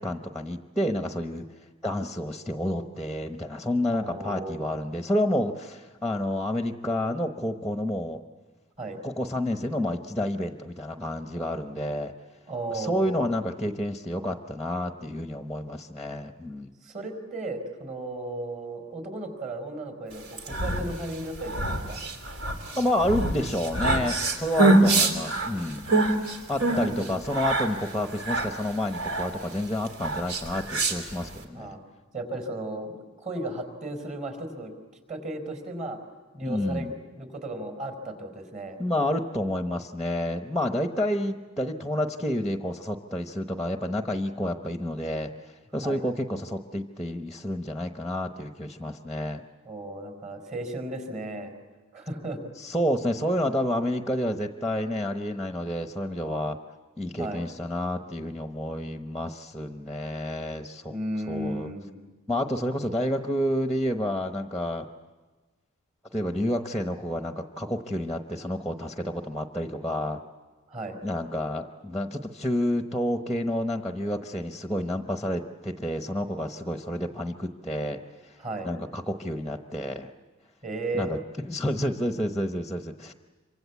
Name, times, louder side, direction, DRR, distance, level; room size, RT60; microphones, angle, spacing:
voice 1, 0.0-1.5 1.8-8.2 9.0-12.1 12.7-16.7 22.7-25.9 26.5-31.7 36.4-36.9 38.8-45.3 45.7-49.4 52.6-56.6 57.0-60.9 61.3-61.7 62.3-64.9 66.1-70.2 71.0-78.4 78.6-80.1 80.9-81.2 81.4-83.1, left 1 dB, ahead, 6 dB, 0.9 m, -29 dB
voice 2, 3.9-4.6 8.8-9.0 12.5-13.3 16.8-22.0 24.6-25.0 26.7-26.9 31.5-31.8 32.1-34.7 35.1-36.0 36.3-38.8 45.8-46.0 49.6-51.5 51.9-52.4 57.2-57.4 60.9-62.0 70.7-71.0 78.4-78.7 80.6-81.1, right 1 dB, 35° right, 6 dB, 4.6 m, -35 dB
sound 1, 20.2-31.4, right 2 dB, 75° right, 3.2 m, -25 dB
26.5 x 24.5 x 8.3 m, 1.2 s
head